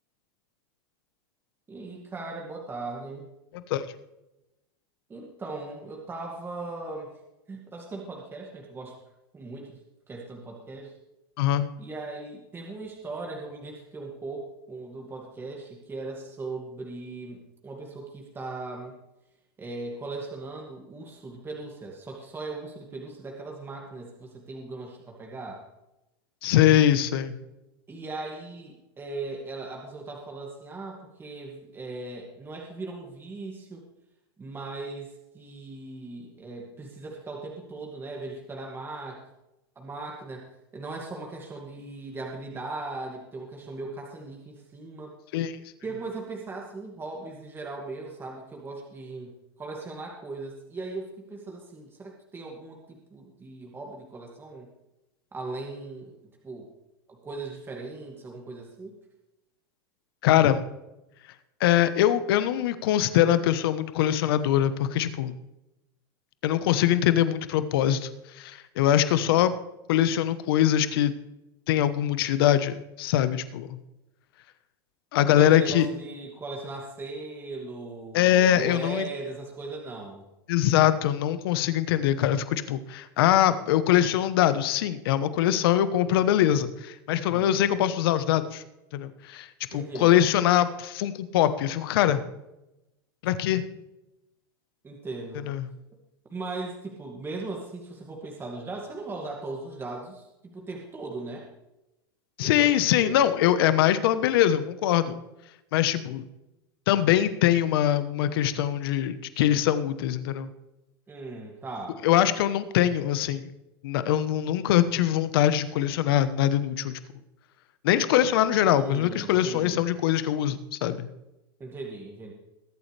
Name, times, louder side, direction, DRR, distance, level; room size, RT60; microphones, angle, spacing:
voice 1, 1.7-3.3 5.1-7.1 7.5-9.0 9.3-9.8 10.1-11.0 11.8-18.9 19.6-25.6 27.9-33.9 34.4-39.2 39.8-40.5 40.7-45.1 45.8-54.7 55.3-56.2 56.4-56.7 57.1-59.0 69.0-69.4 75.3-80.2 87.1-87.6 89.7-90.3 94.8-95.5 96.3-101.5 102.4-103.5 111.1-112.0 118.5-119.8 121.6-122.3, right 3 dB, 15° right, -1 dB, 2.3 m, -38 dB
voice 2, 26.4-27.4 45.3-45.5 60.2-60.6 61.6-65.3 66.4-68.1 68.4-69.5 69.9-71.1 71.7-73.8 75.1-75.9 78.1-79.1 80.5-88.6 88.9-92.2 93.2-93.6 95.5-95.7 102.4-105.2 105.7-106.2 106.9-110.5 112.0-113.5 113.8-117.0 117.8-121.1, left 11 dB, 70° left, 12 dB, 1.2 m, -23 dB
21.5 x 8.9 x 3.4 m, 0.93 s
supercardioid pair, 125°, 13 cm